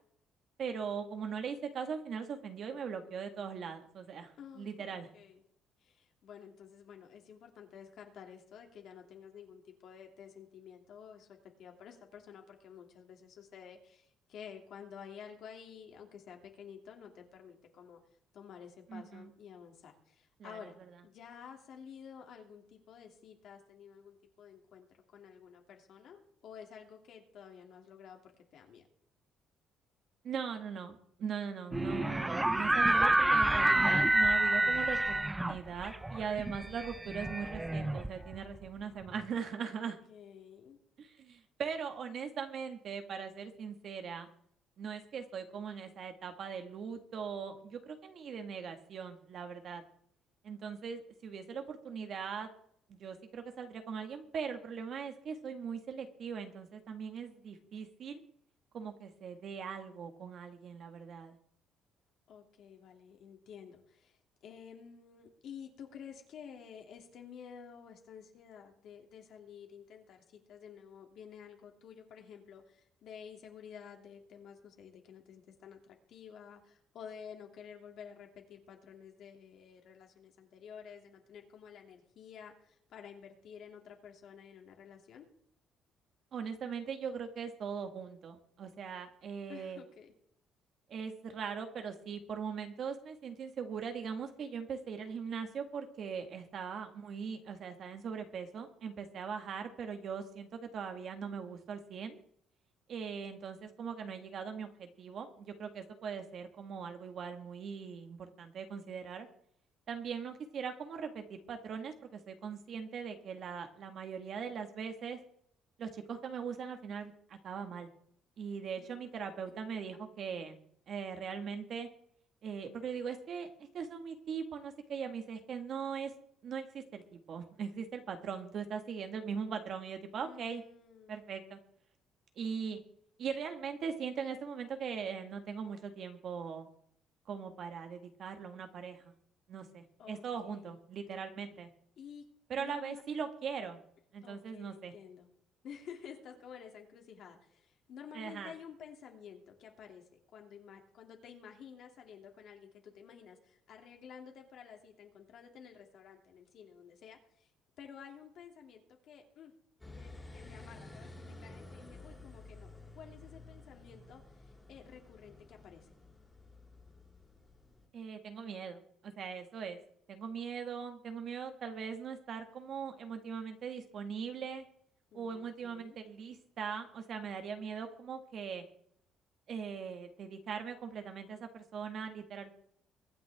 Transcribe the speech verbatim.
pero como no le hice caso, al final se ofendió y me bloqueó de todos lados, o sea, Ah, literal. ok. Bueno, entonces, bueno, es importante descartar esto de que ya no tengas ningún tipo de, de sentimiento o expectativa por esta persona, porque muchas veces sucede que cuando hay algo ahí, aunque sea pequeñito, no te permite como tomar ese paso Ujú, y avanzar. claro, es Ahora, verdad. ¿ya has salido a algún tipo de cita, has tenido algún tipo de encuentro con alguna persona o es algo que todavía no has logrado porque te da miedo? No, no, no, no, no, no, no, no he salido porque en realidad no ha habido como la oportunidad y además la ruptura es muy reciente, o sea, tiene recién una semana. Ok. Pero honestamente, para ser sincera, no es que estoy como en esa etapa de luto, yo creo que ni de negación, la verdad. Entonces, si hubiese la oportunidad, yo sí creo que saldría con alguien, pero el problema es que soy muy selectiva, entonces también es difícil como que se dé algo con alguien, la verdad. Ok, vale, entiendo. Em, ¿y tú crees que este miedo o esta ansiedad de, de salir, intentar citas de nuevo, viene algo tuyo, por ejemplo, de inseguridad, de temas, no sé, de que no te sientes tan atractiva o de no querer volver a repetir patrones de relaciones anteriores, de no tener como la energía para invertir en otra persona y en una relación? Honestamente, yo creo que es todo junto. O sea, Ok. eh, es raro, pero sí, por momentos me siento insegura. Digamos que yo empecé a ir al gimnasio porque estaba muy, o sea, estaba en sobrepeso. Empecé a bajar, pero yo siento que todavía no me gusto al cien. Eh, entonces, como que no he llegado a mi objetivo. Yo creo que esto puede ser como algo igual muy importante de considerar. También no quisiera como repetir patrones porque estoy consciente de que la, la mayoría de las veces los chicos que me gustan al final acaba mal. Y de hecho mi terapeuta me dijo que eh, realmente, eh, porque le digo, es que, es que son mi tipo, no sé qué, y ella me dice, es que no es, no existe el tipo, existe el patrón, tú estás siguiendo el mismo patrón. Y yo tipo, ah, ok, Mm, perfecto. Y, y realmente siento en este momento que no tengo mucho tiempo como para dedicarlo a una pareja, no sé, es todo ok. junto, literalmente. Y Pero a la vez norma- sí lo quiero, Ok, entonces no sé. entiendo. Estás como en esa encrucijada. Normalmente hay Ajá. un pensamiento que aparece cuando, ima- cuando te imaginas saliendo con alguien, que tú te imaginas arreglándote para la cita, encontrándote en el restaurante, en el cine, donde sea, pero hay un pensamiento que, mm, que, que te amarra, ¿sabes? Que te engancha y te dice, uy, como que no. ¿Cuál es ese pensamiento eh, recurrente que aparece? Eh, tengo miedo, o sea, eso es. Tengo miedo, tengo miedo tal vez no estar como emotivamente disponible o Mm, ok. emotivamente lista, o sea, me daría miedo como que eh, dedicarme completamente a esa persona, literal.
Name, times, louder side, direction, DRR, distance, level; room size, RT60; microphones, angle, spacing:
voice 1, 0.6-5.1 18.9-19.3 20.4-20.6 30.2-40.0 41.0-44.3 44.8-49.8 50.4-52.5 52.9-58.2 58.7-61.4 86.3-89.8 90.9-102.2 102.9-109.3 109.9-115.2 115.8-117.9 118.4-120.6 120.9-121.9 122.4-126.1 126.4-130.6 131.1-131.6 132.4-132.8 133.2-136.7 137.3-139.1 139.5-141.7 142.5-143.8 144.1-144.9 148.1-148.5 167.9-169.8 170.1-174.7 175.1-178.7 179.5-182.5, right 6 dB, 50° right, 6 dB, 1.8 m, -40 dB
voice 2, 4.4-5.4 5.8-18.0 18.3-20.8 21.0-24.9 25.1-28.9 39.8-40.8 62.3-85.3 89.5-90.1 118.8-119.8 130.2-131.3 140.0-140.8 142.0-142.2 142.6-143.0 144.2-145.3 145.6-157.5 157.8-159.5 159.9-165.9 175.1-176.0, left 7 dB, 60° left, 2 dB, 2.7 m, -52 dB
sound 1, 31.7-38.6, right 2 dB, 10° right, 0.6 m, -28 dB
Bus closes doors and leave the place, 159.8-167.9, left 2 dB, 15° left, 3.1 m, -52 dB
23.0 x 9.7 x 3.6 m, 0.67 s
cardioid pair, 135°, 0 cm